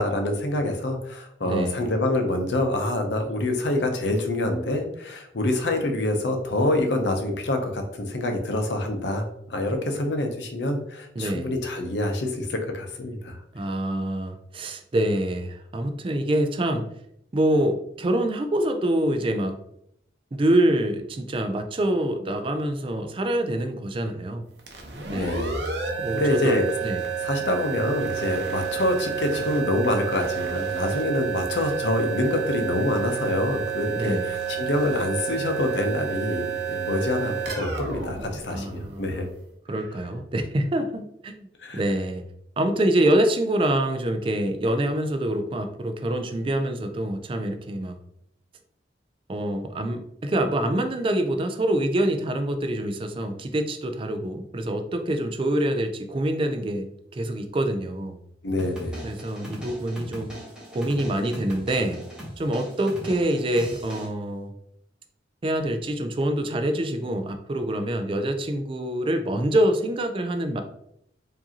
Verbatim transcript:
라는 생각에서 어 네. 상대방을 먼저 '아 나 우리 사이가 제일 중요한데 우리 사이를 위해서 더 이건 나중에 필요할 것 같은 생각이 들어서 한다.' 아 요렇게 설명해 주시면 네. 충분히 잘 이해하실 수 있을 것 같습니다. 아 네. 아무튼 이게 참 뭐 결혼하고서도 이제 막 늘 진짜 맞춰 나가면서 살아야 되는 거잖아요. 네. 네. 뭐 근데 이제 저도 네. 사시다 보면 이제 맞춰질 게 좀 너무 많을 것 같지만 나중에는 맞춰져 있는 것들이 너무 많아서요. 그렇게 네. 신경을 안 쓰셔도 될 날이 머지않아 올 겁니다, 같이 사시면. 아 네. 그럴까요? 네. 네. 아무튼 이제 여자친구랑 좀 이렇게 연애하면서도 그렇고 앞으로 결혼 준비하면서도 참 이렇게 막 어 안 그러니까 뭐 안 맞는다기보다 서로 의견이 다른 것들이 좀 있어서 기대치도 다르고 그래서 어떻게 좀 조율해야 될지 고민되는 게 계속 있거든요. 네네. 그래서 이 부분이 좀 고민이 많이 되는데 좀 어떻게 이제 어 해야 될지 좀 조언도 잘 해 주시고 앞으로 그러면 여자친구를 먼저 생각을 하는 마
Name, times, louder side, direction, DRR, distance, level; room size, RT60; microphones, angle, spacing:
voice 1, 0.0-13.4 25.1-25.6 26.1-26.7 27.2-39.3 41.6-41.8 58.4-59.1, left 1 dB, 75° left, 5 dB, 0.7 m, -26 dB
voice 2, 1.4-1.8 11.2-11.5 13.5-16.8 17.3-19.6 20.3-24.4 25.1-25.5 26.0-27.0 33.9-34.3 38.5-39.3 39.7-41.5 41.7-42.3 42.6-48.0 49.3-58.2 59.0-60.3 60.7-62.0 62.4-64.5 65.4-70.6, right 1 dB, 30° right, 6 dB, 0.3 m, -26 dB
sound 1, 24.6-39.2, right 7 dB, 70° right, 0.8 m, -30 dB
sound 2, 58.6-64.1, equal, 5° right, 1.0 m, -39 dB
4.8 x 2.7 x 2.8 m, 0.75 s
head